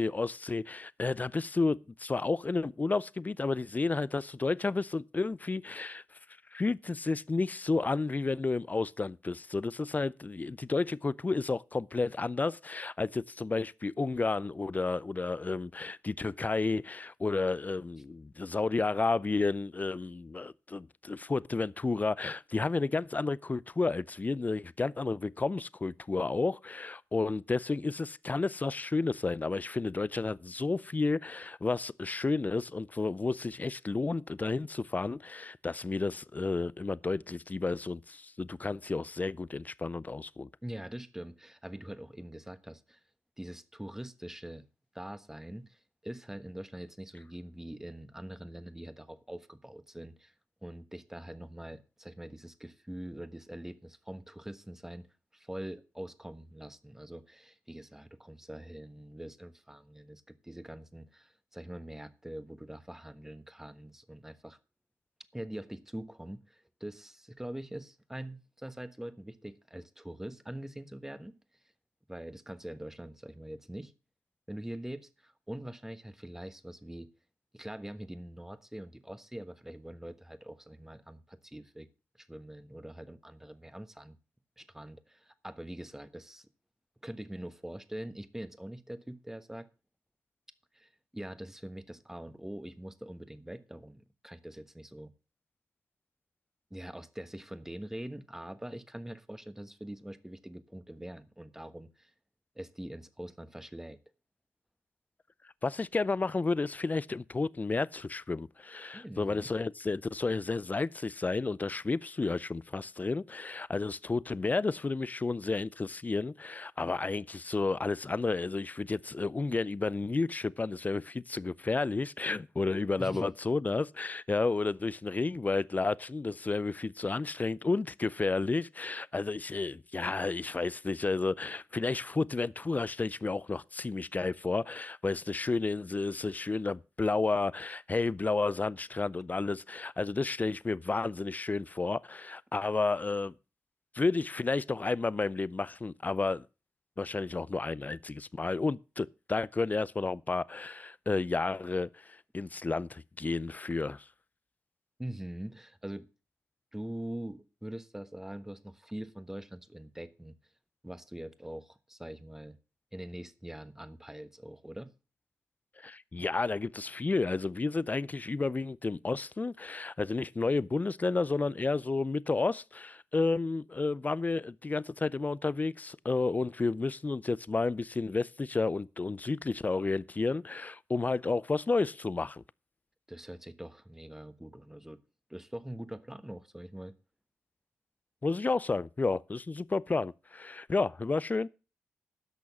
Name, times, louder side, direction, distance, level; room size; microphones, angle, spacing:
voice 1, 0.0-6.0 6.5-40.5 105.6-143.3 143.9-146.4 147.0-154.1 165.8-182.4 188.2-191.5, left 3 dB, 30° left, 0.5 m, -31 dB
voice 2, 40.6-43.0 43.4-44.7 44.9-50.3 50.6-55.1 55.3-64.6 65.3-71.4 72.1-73.9 74.5-77.1 77.5-81.9 82.2-84.2 84.6-86.5 87.0-89.7 90.7-95.1 96.7-102.1 102.5-104.0 108.9-109.5 123.0-123.3 155.0-156.1 156.7-160.3 160.8-162.6 162.9-164.9 183.1-185.0 185.3-186.9, right 1 dB, 10° right, 1.3 m, -44 dB
11.0 x 6.3 x 7.2 m
cardioid pair, 60°, 6 cm